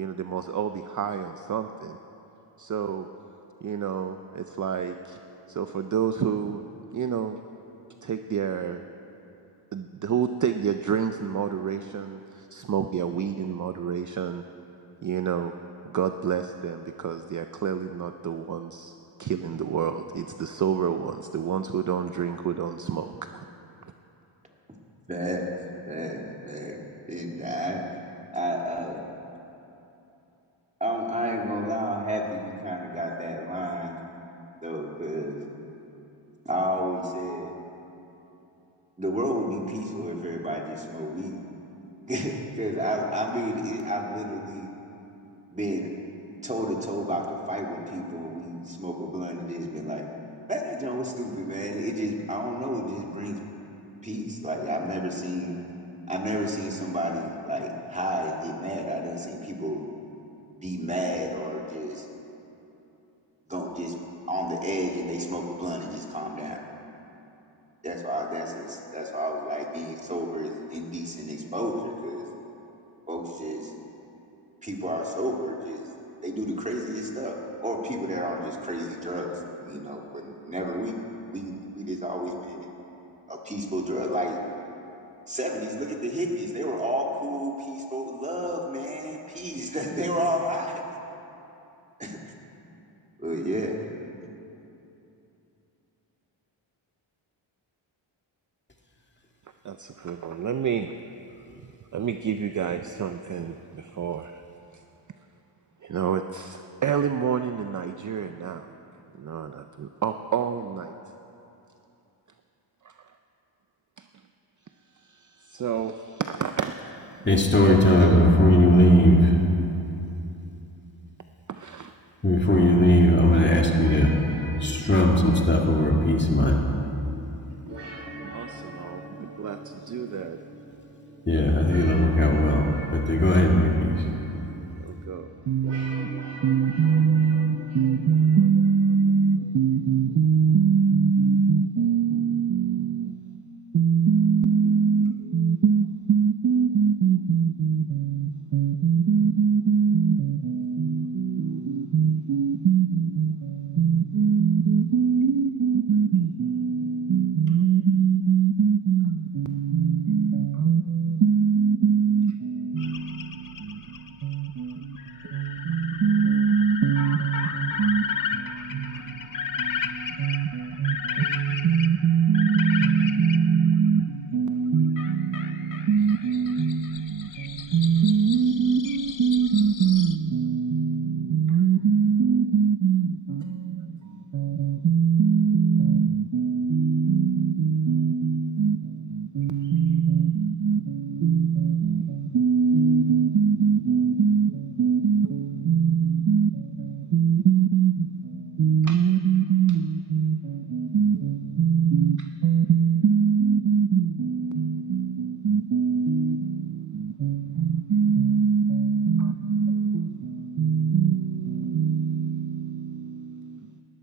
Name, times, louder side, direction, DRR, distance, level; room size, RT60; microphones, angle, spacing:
voice 1, 0.0-2.0 2.6-3.1 3.6-5.2 5.5-6.6 6.9-7.4 8.0-8.8 9.7-14.4 15.0-15.5 15.9-18.9 19.2-23.4 99.6-100.9 101.9-104.4 105.8-108.7 109.2-110.9 112.8-112.9 115.1-116.7 117.6-118.3 121.5-121.9 128.2-130.4 134.8-143.4 143.7-213.8, right 7 dB, 40° right, 8 dB, 0.5 m, -24 dB
voice 2, 25.1-25.4 25.9-26.8 27.1-27.8 28.3-29.0 30.8-34.0 34.6-35.4 36.5-37.5 39.0-41.5 42.1-44.7 45.5-45.9 46.4-50.1 50.5-53.4 54.0-55.6 56.1-59.8 60.5-62.1 63.5-63.9 64.3-66.6 67.8-72.2 73.1-73.7 74.6-75.9 76.2-77.4 77.6-81.0 81.3-82.7 83.3-84.4 85.3-90.8 92.0-92.3 93.2-93.8, equal, 15° right, 0 dB, 2.2 m, -31 dB
voice 3, 117.2-119.4 122.2-124.2 124.6-126.6 131.3-134.1, equal, 20° left, 0 dB, 2.0 m, -19 dB
sound 1, 123.7-139.6, equal, 85° right, 3.3 m, -41 dB
sound 2, 162.8-173.4 175.0-180.2, left 7 dB, 40° left, 0.6 m, -34 dB
18.5 x 13.0 x 4.7 m, 2.9 s
cardioid pair, 75°, 50 cm